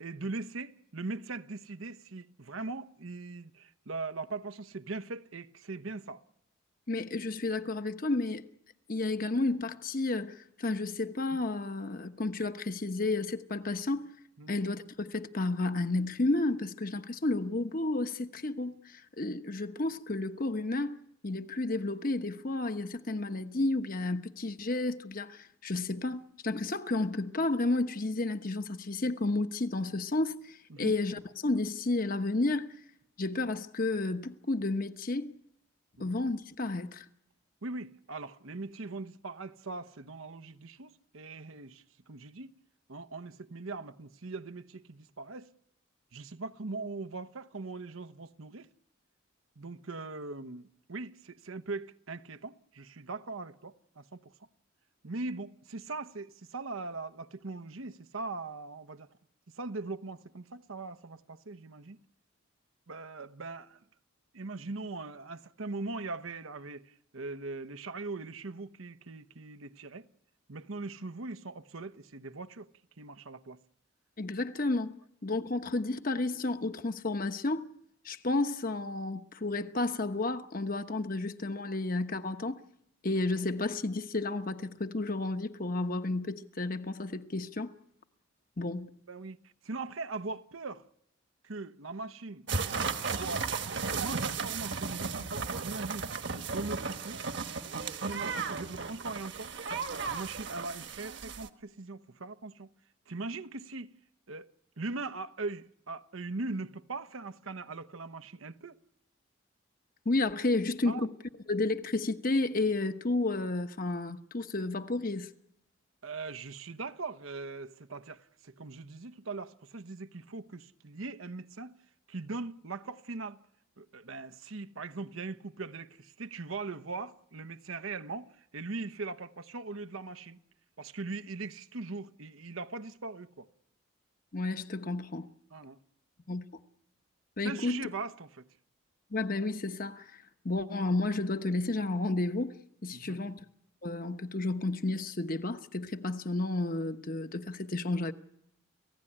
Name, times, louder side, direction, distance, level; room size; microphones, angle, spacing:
voice 1, 0.0-6.2 14.4-14.5 30.7-30.9 36.0-36.1 37.6-42.6 42.9-45.5 46.1-48.7 49.6-54.3 55.0-59.1 59.6-62.0 62.9-63.8 64.3-70.1 70.5-72.7 73.0-73.6 89.1-90.9 91.4-92.5 93.0-95.2 95.5-97.2 97.8-99.6 100.1-102.7 103.1-103.9 104.3-104.5 104.8-108.8 110.8-111.1 116.0-121.7 122.1-123.4 123.8-130.4 130.8-133.5 135.5-135.8 137.4-138.5 142.9-143.2, right 3 dB, 85° right, 1.0 m, -40 dB
voice 2, 6.9-8.4 8.9-14.0 14.5-21.0 21.2-32.7 33.2-35.3 36.0-37.0 74.2-74.9 75.2-77.7 78.0-82.6 83.0-87.7 88.6-88.9 110.0-111.2 111.5-115.3 134.3-135.3 136.3-136.4 137.4-137.8 139.1-143.4 143.8-148.1, left 2 dB, 45° left, 1.1 m, -32 dB
sound 1, 92.5-101.5, right 5 dB, 60° right, 1.4 m, -35 dB
30.0 x 16.5 x 10.0 m
head